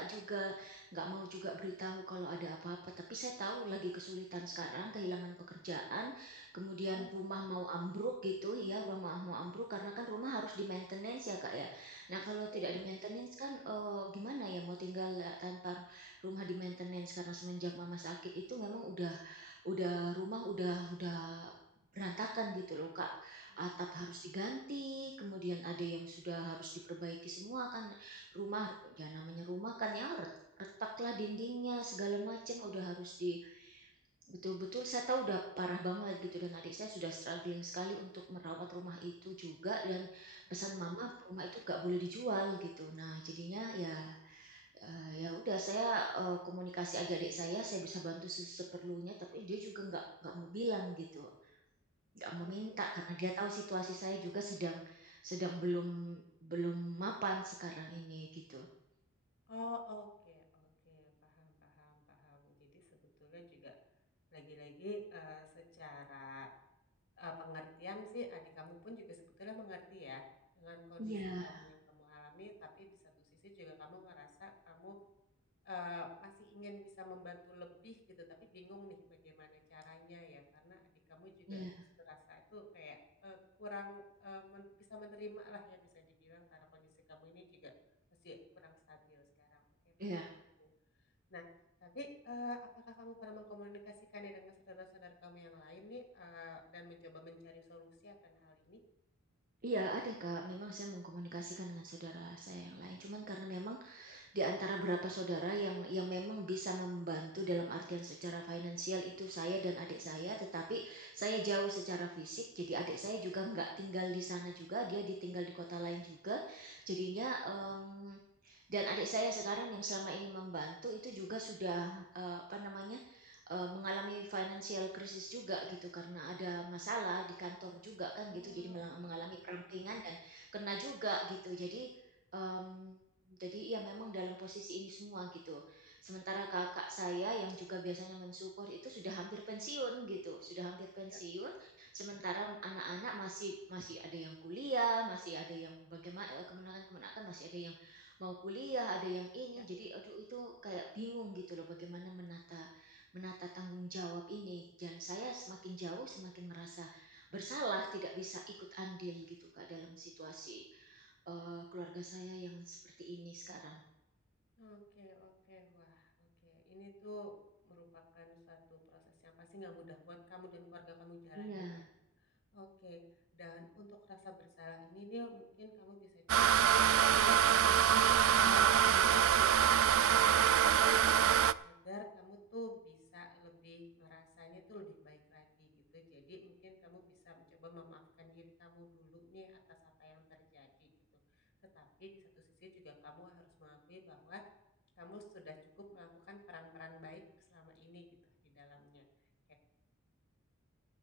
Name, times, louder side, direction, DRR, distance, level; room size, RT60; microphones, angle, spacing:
voice 1, 0.0-21.5 21.9-30.3 30.6-33.9 34.3-51.6 52.1-58.7 71.0-71.6 81.5-81.7 90.0-90.3 99.6-132.0 132.3-133.0 133.3-163.8 171.3-171.9, right 2 dB, 45° right, 2 dB, 1.6 m, -41 dB
voice 2, 52.4-52.8 59.5-63.8 64.3-66.5 67.2-70.2 70.6-71.1 71.4-75.0 75.6-81.6 82.0-87.7 88.2-89.6 90.2-90.3 90.6-90.7 91.3-91.4 91.8-98.8 104.1-104.2 117.5-117.6 128.3-129.6 141.1-141.2 149.5-149.7 164.6-167.3 167.6-171.8 172.5-173.0 173.3-178.0 178.3-180.4 180.7-181.1 181.6-189.6 190.0-190.2 190.5-190.9 191.7-192.2 192.6-194.4 195.0-197.2 197.5-198.1 198.4-199.0 199.5-199.6, left 2 dB, 50° left, 5 dB, 2.6 m, -51 dB
sound 1, 176.3-181.5, right 9 dB, 80° right, 0.4 m, -26 dB
14.0 x 9.2 x 7.1 m, 0.88 s
head